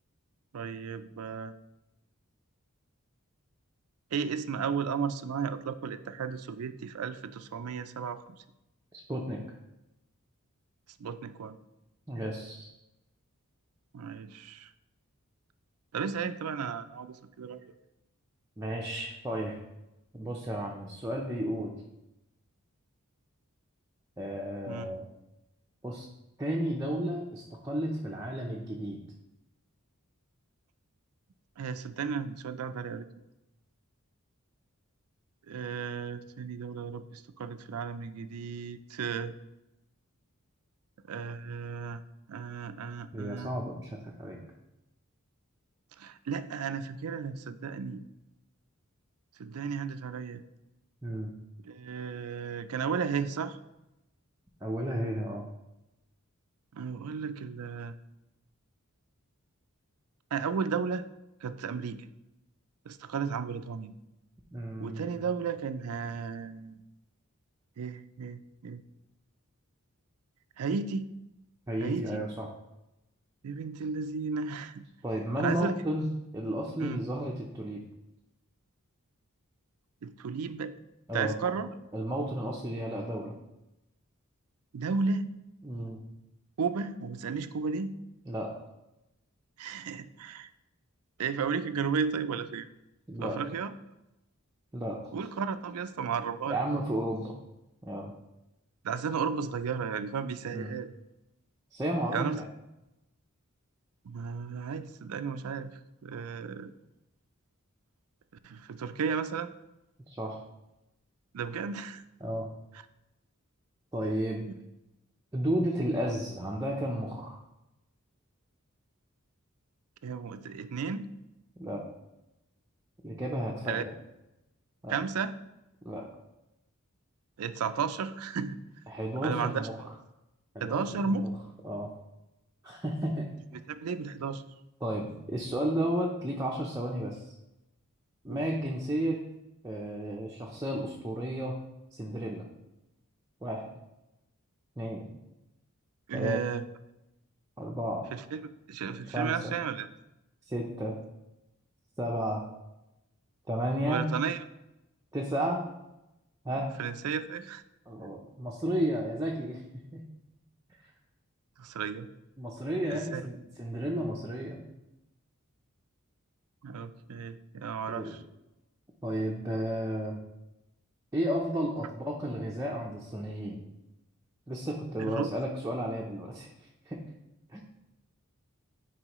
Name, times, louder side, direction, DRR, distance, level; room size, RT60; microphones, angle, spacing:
voice 1, 0.5-1.5 4.1-8.4 11.0-11.6 13.9-14.7 15.9-17.6 24.7-24.9 31.6-33.1 35.5-39.3 41.1-42.0 42.3-43.5 46.0-48.0 49.4-50.4 51.6-53.6 56.7-58.0 60.3-61.1 61.4-62.1 62.9-63.9 64.8-66.8 67.8-68.8 70.6-71.1 71.8-72.3 73.4-74.9 75.4-75.8 76.8-77.0 80.0-80.8 81.1-81.7 84.7-85.3 86.6-88.0 89.6-90.5 91.2-92.7 93.2-93.7 95.1-96.6 98.8-100.9 102.1-102.4 104.0-106.7 108.4-109.5 111.3-112.0 114.5-114.6 120.0-121.1 123.6-123.8 124.9-125.3 127.4-128.6 129.2-129.9 130.6-131.3 133.7-134.4 138.3-138.5 146.1-146.6 148.1-148.4 148.7-149.9 153.8-154.4 156.8-157.6 161.6-162.1 162.9-163.2 166.6-168.2 175.0-175.3, right 6 dB, 85° right, 12 dB, 0.4 m, -34 dB
voice 2, 8.9-9.4 12.1-12.7 18.6-19.6 20.1-21.8 24.2-25.0 25.8-26.1 26.4-29.0 43.1-44.4 51.0-51.3 54.6-55.4 64.5-65.2 71.7-72.5 75.0-76.0 76.3-77.8 81.1-81.5 81.9-83.4 85.6-86.0 88.3-88.5 93.1-93.4 94.7-95.0 96.4-97.3 97.8-98.1 100.4-100.7 101.7-102.5 110.1-110.4 112.2-112.5 113.9-114.5 115.3-117.4 121.6-121.8 123.0-123.9 124.8-124.9 125.8-126.1 128.9-129.7 130.5-130.8 131.6-131.9 132.6-133.3 134.8-137.3 138.2-139.2 139.6-141.6 141.9-142.5 143.4-143.7 144.8-145.1 146.1-146.4 147.6-148.1 149.1-149.5 150.5-151.0 152.0-152.4 153.5-154.1 155.1-155.6 156.4-156.7 157.9-159.6 159.9-160.1 162.4-164.6 167.9-168.1 169.0-170.2 171.1-173.6 174.5-176.5 176.9-177.0 177.5-177.6, right 1 dB, 15° right, -2 dB, 0.6 m, -33 dB
9.8 x 4.8 x 3.0 m, 0.93 s
head